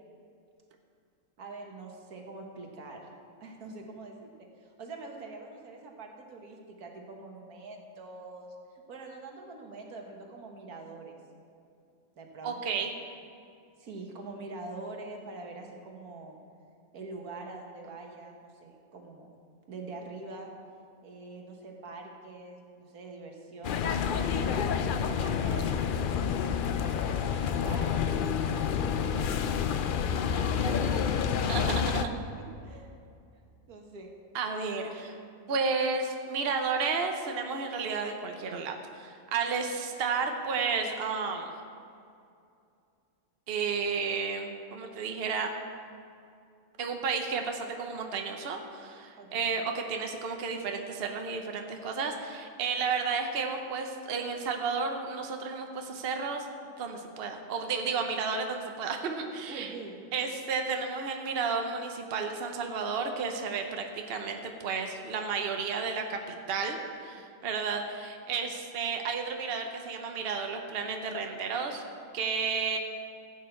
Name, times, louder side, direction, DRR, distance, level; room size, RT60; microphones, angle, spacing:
voice 1, 1.4-3.0 3.4-8.6 8.9-11.2 12.2-12.8 13.8-16.4 16.9-19.3 19.7-20.5 21.0-25.9 27.0-29.6 30.3-31.9 32.6-32.9 33.7-34.1 34.8-35.0 49.2-49.6 59.5-60.0, right 3 dB, 85° right, 2 dB, 1.8 m, -44 dB
voice 2, 12.4-12.9 31.5-32.1 34.3-35.1 35.5-41.5 43.5-45.5 46.8-56.5 56.8-59.7 60.1-71.8 72.1-72.8, right 5 dB, 45° right, 4 dB, 1.0 m, -32 dB
sound 1, 23.6-32.0, left 7 dB, 85° left, 0.4 m, -28 dB
15.5 x 8.4 x 4.5 m, 2.4 s
omnidirectional pair, 1.5 m